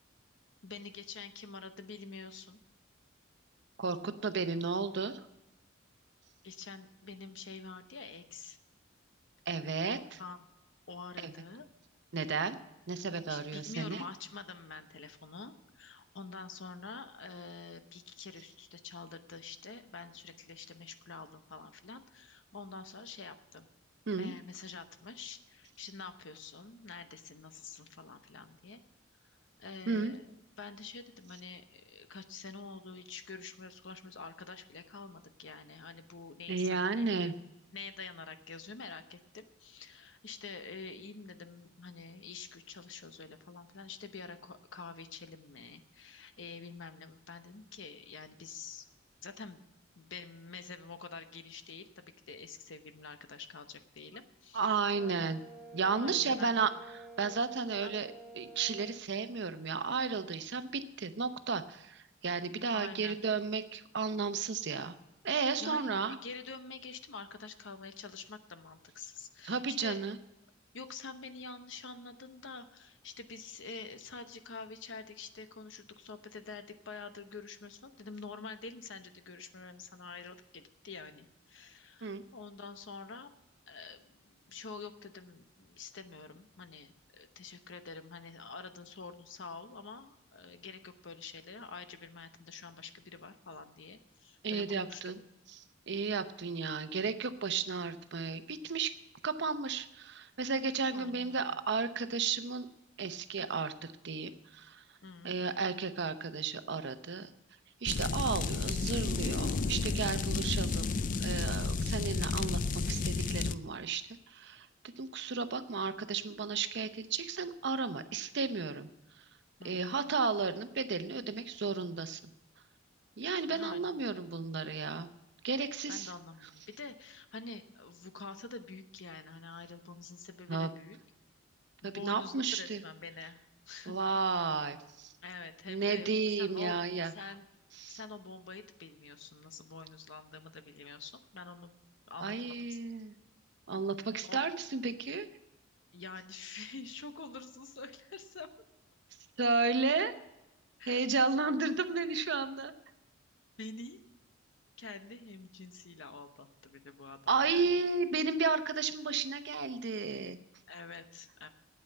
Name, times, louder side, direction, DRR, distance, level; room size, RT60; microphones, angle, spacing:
voice 1, 0.6-2.6 6.4-8.6 9.8-10.4 10.9-11.7 13.3-23.7 24.2-28.8 29.6-30.3 30.6-37.3 37.7-48.9 49.2-49.7 50.0-54.8 55.9-56.7 57.8-57.9 62.7-63.2 65.6-70.0 70.7-83.3 83.7-95.0 100.9-101.6 105.0-105.4 119.6-120.0 123.5-124.2 125.9-131.0 131.8-134.0 135.2-136.8 137.1-137.5 137.9-141.7 142.1-142.8 144.3-144.4 145.9-148.5 150.8-151.0 153.6-154.0 154.8-157.8 160.7-161.5, left 4 dB, 70° left, 9 dB, 0.9 m, -47 dB
voice 2, 3.8-5.2 9.5-10.0 11.2-11.3 12.1-12.6 12.9-14.0 24.1-24.3 29.9-30.1 36.5-37.3 54.5-55.4 55.7-65.0 65.2-66.2 69.4-70.2 82.0-82.2 94.4-95.2 95.9-98.9 99.2-102.7 103.0-104.8 105.2-107.3 107.8-110.9 111.2-112.6 112.9-114.7 115.0-118.9 119.6-122.2 123.2-125.1 125.4-126.1 130.5-130.7 131.8-132.8 133.9-135.1 135.7-137.1 137.8-138.0 142.2-143.1 143.7-145.3 149.4-150.1 150.9-152.7 157.3-160.4, right 4 dB, 65° right, 11 dB, 0.8 m, -33 dB
Brass instrument, 54.9-59.0, right 2 dB, 5° left, 1.3 m, -50 dB
sound 1, 107.9-113.5, left 4 dB, 45° left, 0.5 m, -32 dB
8.9 x 8.7 x 9.1 m, 0.94 s
head